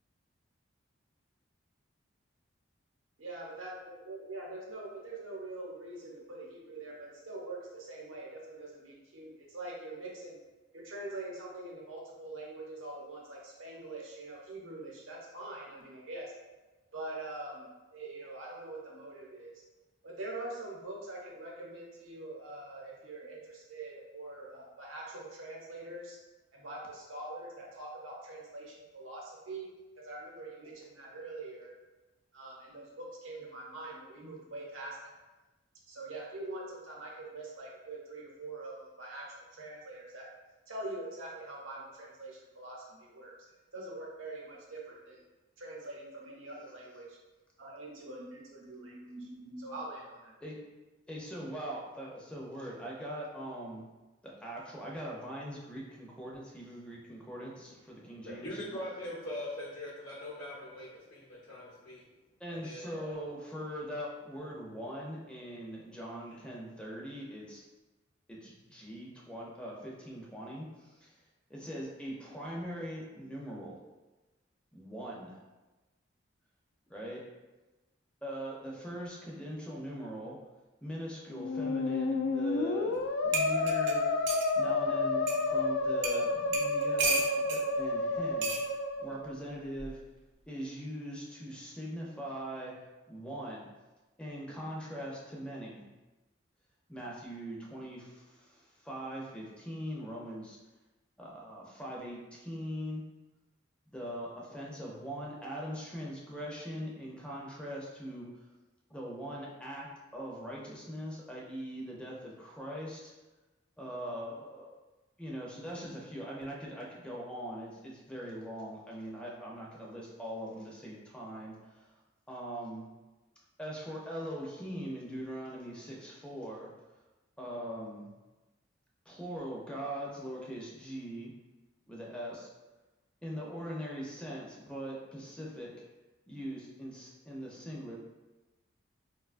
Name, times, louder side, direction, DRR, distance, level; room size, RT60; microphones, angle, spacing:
voice 1, 3.2-10.4 10.7-16.3 16.9-19.6 20.0-26.2 26.5-29.7 30.0-31.7 32.3-35.1 35.9-40.3 40.7-43.3 43.7-45.2 45.6-47.2 47.6-50.3, right 2 dB, 80° right, -3 dB, 0.8 m, -44 dB
voice 2, 51.1-53.8 54.2-58.5 62.4-67.6 68.3-71.1 71.5-73.8 74.7-75.4 76.9-77.2 78.2-80.4 80.8-84.0 84.6-88.5 89.0-90.0 90.5-92.7 93.1-93.7 94.2-95.9 96.9-100.6 101.2-103.0 103.9-108.3 108.9-113.1 113.8-114.7 115.2-121.9 122.3-122.8 123.6-126.7 127.4-128.1 129.1-131.3 131.9-132.5 133.2-135.7 136.3-137.9, equal, 5° left, -4 dB, 0.5 m, -41 dB
voice 3, 57.9-62.0 62.5-63.3 66.2-66.4, left 1 dB, 65° left, -7 dB, 0.7 m, -42 dB
Musical instrument, 81.3-89.4, left 3 dB, 85° left, 0.3 m, -30 dB
sound 1, 82.9-83.0 83.3-84.5 85.3-85.4 86.0-86.2 86.5-87.6 88.4-88.6 89.7-90.0, right 3 dB, 65° right, 0.4 m, -32 dB
3.7 x 2.2 x 2.4 m, 1.1 s
head